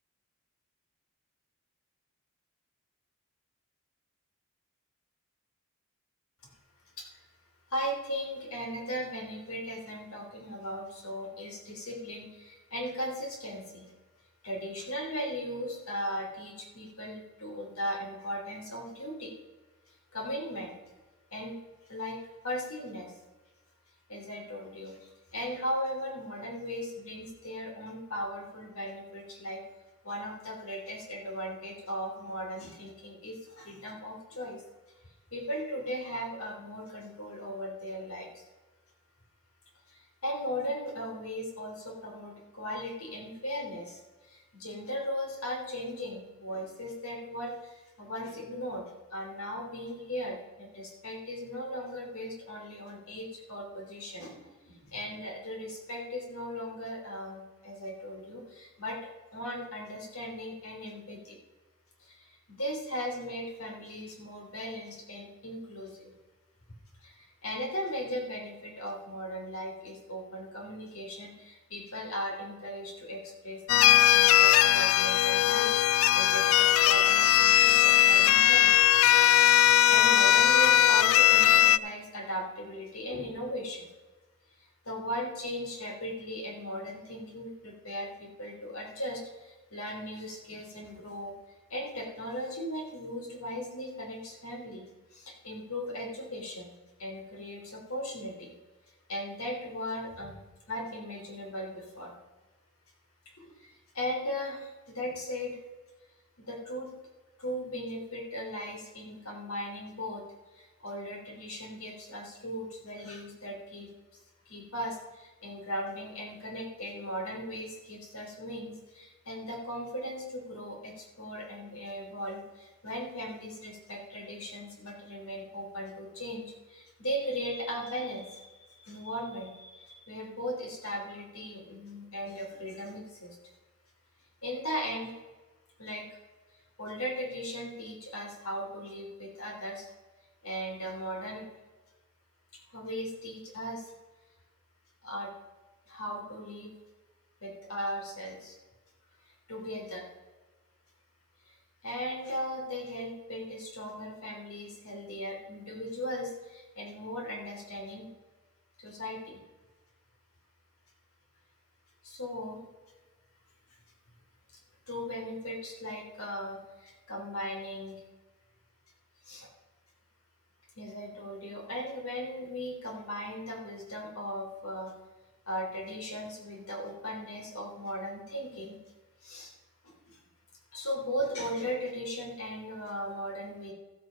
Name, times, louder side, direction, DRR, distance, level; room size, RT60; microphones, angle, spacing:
voice 1, 7.7-13.9 14.4-19.3 19.9-20.8 21.3-21.6 21.8-23.1 24.1-29.6 30.0-34.6 35.3-38.4 39.9-59.0 59.3-61.4 62.0-66.1 67.0-78.7 79.4-83.9 84.6-91.3 91.7-96.7 97.0-98.5 99.1-100.4 100.7-102.2 103.4-105.6 106.4-106.9 107.4-110.2 110.5-133.4 134.4-135.1 135.8-136.2 136.8-139.9 140.4-141.5 142.5-143.9 145.0-145.3 145.9-146.7 147.4-148.6 149.2-150.1 151.4-151.6 151.8-158.1 158.8-159.4 162.0-162.6 164.9-168.0 169.2-169.5 170.7-174.9 175.5-178.7 179.2-179.5 179.8-180.2 180.7-183.7, equal, 90° left, 1 dB, 3.3 m, -38 dB
sound 1, 73.7-81.8, left 12 dB, 70° left, 0.4 m, -20 dB
13.5 x 8.1 x 5.2 m, 1.2 s
head